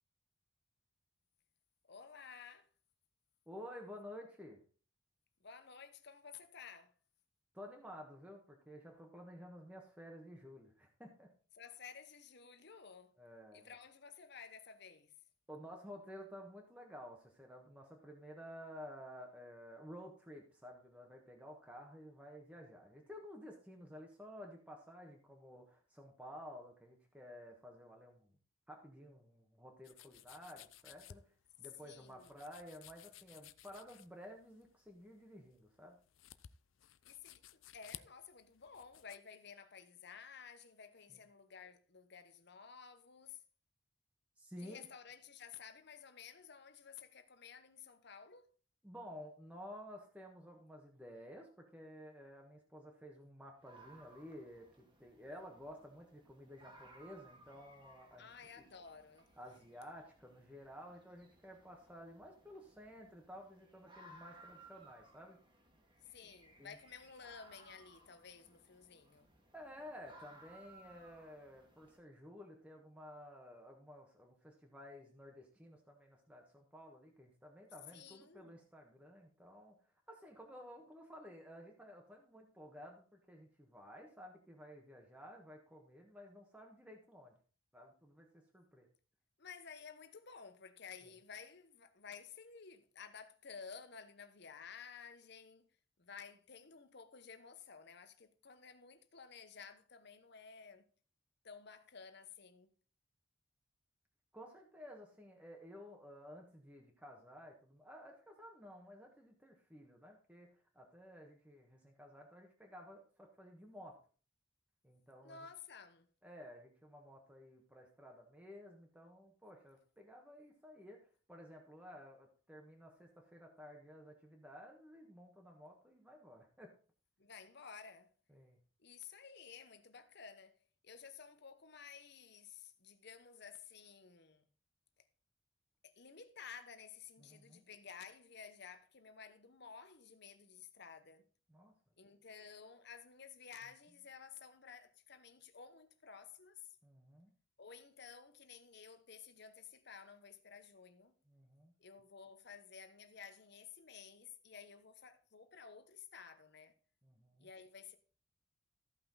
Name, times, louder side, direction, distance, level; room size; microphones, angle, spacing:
voice 1, 1.9-2.7 5.4-6.9 11.5-13.1 13.5-15.1 31.8-32.3 37.0-43.4 44.6-48.5 58.2-59.3 66.1-69.3 77.9-78.6 89.4-95.7 96.0-100.8 101.4-102.7 115.2-116.1 127.2-128.1 128.8-130.6 130.8-134.5 135.8-141.2 142.0-146.7 147.6-151.1 151.8-156.7 157.4-158.0, left 6 dB, 55° left, 1.0 m, -54 dB
voice 2, 3.5-4.6 7.5-11.3 13.2-13.7 15.5-28.3 28.7-31.2 31.6-36.0 41.1-41.2 44.4-44.9 48.8-54.7 55.0-58.3 58.6-58.7 59.4-65.4 66.6-66.8 69.5-79.8 80.1-87.3 87.7-88.9 104.3-110.5 110.7-114.0 114.8-115.5 116.2-121.0 121.3-126.7 128.3-128.6 137.2-137.6 141.5-141.7 146.8-147.3 151.3-151.7 157.0-157.5, equal, 5° right, 1.4 m, -53 dB
sound 1, 29.8-39.2, left 11 dB, 75° left, 0.5 m, -57 dB
sound 2, 53.6-72.0, right 1 dB, 25° right, 1.7 m, -63 dB
14.0 x 5.6 x 4.1 m
head